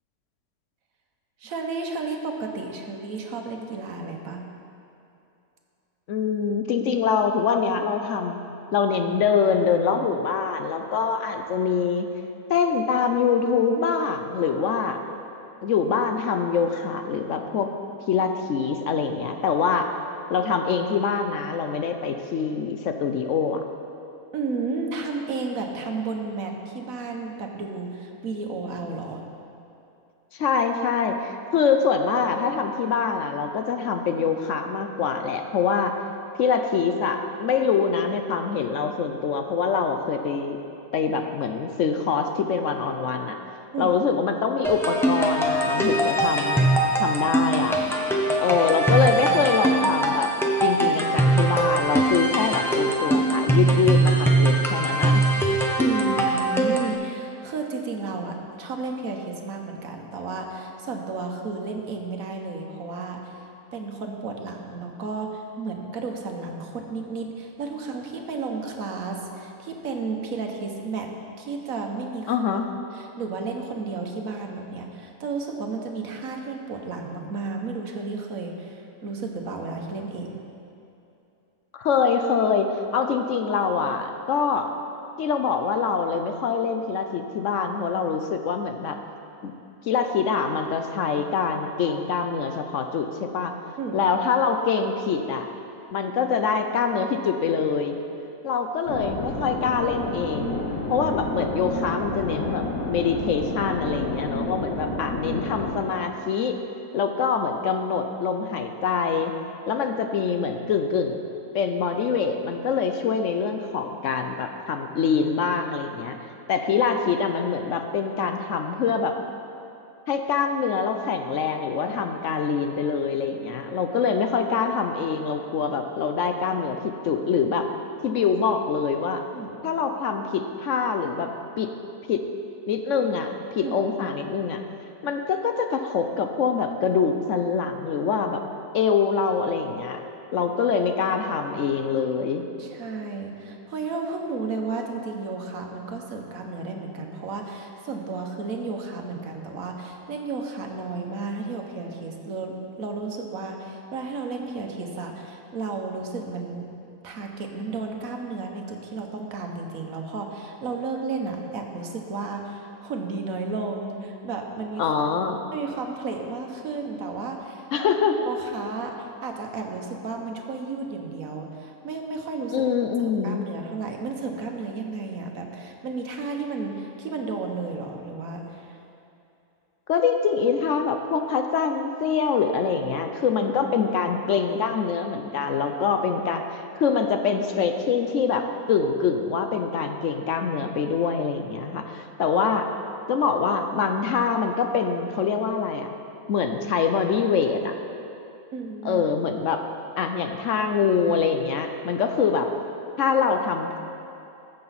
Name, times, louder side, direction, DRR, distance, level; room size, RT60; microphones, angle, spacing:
voice 1, 1.4-4.4 24.3-29.2 43.7-43.9 55.8-71.1 71.4-72.4 72.9-80.4 93.8-94.0 129.3-129.6 133.6-133.8 142.6-156.7 157.0-164.9 165.5-167.9 168.3-172.6 173.0-178.8 198.5-199.0, right 4 dB, 70° right, 3 dB, 1.3 m, -32 dB
voice 2, 6.1-8.4 8.7-12.1 12.5-15.0 15.6-17.7 18.1-19.9 20.3-23.6 30.3-35.9 36.4-40.6 40.9-43.4 43.8-46.7 47.0-47.8 48.4-50.3 50.6-55.2 72.3-72.7 81.7-84.7 85.2-89.0 89.4-89.5 89.8-93.5 93.9-95.5 95.9-98.0 98.4-100.6 100.9-106.6 106.9-109.3 109.7-111.2 111.5-116.2 116.5-119.2 120.1-127.7 128.0-129.2 129.6-131.3 131.6-131.7 132.1-132.2 132.7-134.6 135.0-138.4 138.7-140.0 140.3-142.4 164.8-165.4 167.7-168.2 172.5-173.4 179.9-192.7 193.1-195.9 196.3-197.7 198.8-199.6 200.0-202.5 203.0-203.8, left 6 dB, 65° left, 6 dB, 0.8 m, -24 dB
sound 1, 44.6-56.9, right 2 dB, 5° left, 0.4 m, -22 dB
sound 2, 98.9-105.7, left 2 dB, 40° left, 1.4 m, -29 dB
15.0 x 6.8 x 4.1 m, 2.7 s
omnidirectional pair, 1.6 m